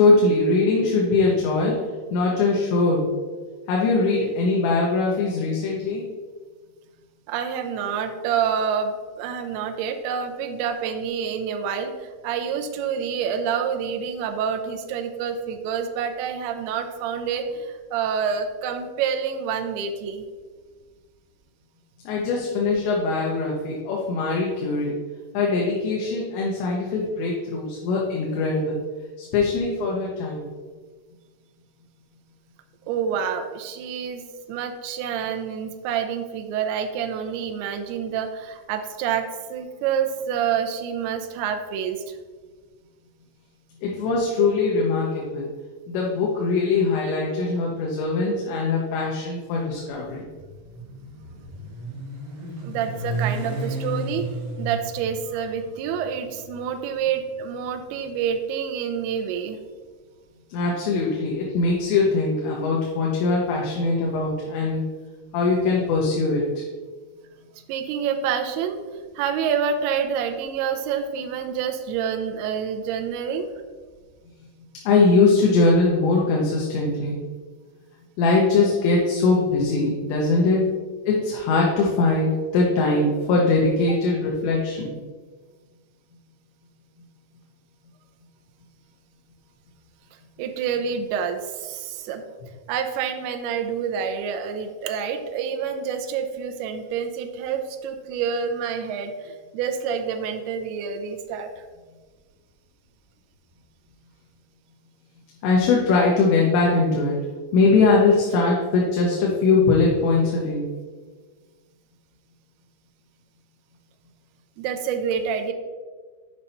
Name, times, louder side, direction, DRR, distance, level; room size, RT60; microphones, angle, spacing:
voice 1, 0.0-1.8 2.1-3.1 3.7-6.0 22.1-24.9 25.3-28.8 29.2-30.5 43.8-45.5 45.9-50.2 60.5-64.8 65.3-66.6 74.9-77.2 78.2-80.7 81.1-84.9 105.4-107.2 107.5-110.6, left 3 dB, 80° left, -2 dB, 3.2 m, -21 dB
voice 2, 7.3-20.2 32.9-42.2 52.6-54.2 54.6-59.6 67.7-68.8 69.2-73.5 90.4-92.3 92.7-101.6 114.6-115.5, right 7 dB, 85° right, 5 dB, 2.3 m, -27 dB
Motorcycle, 50.0-58.1, right 1 dB, 60° right, 2.4 m, -33 dB
8.3 x 5.5 x 4.2 m, 1.5 s
omnidirectional pair, 5.2 m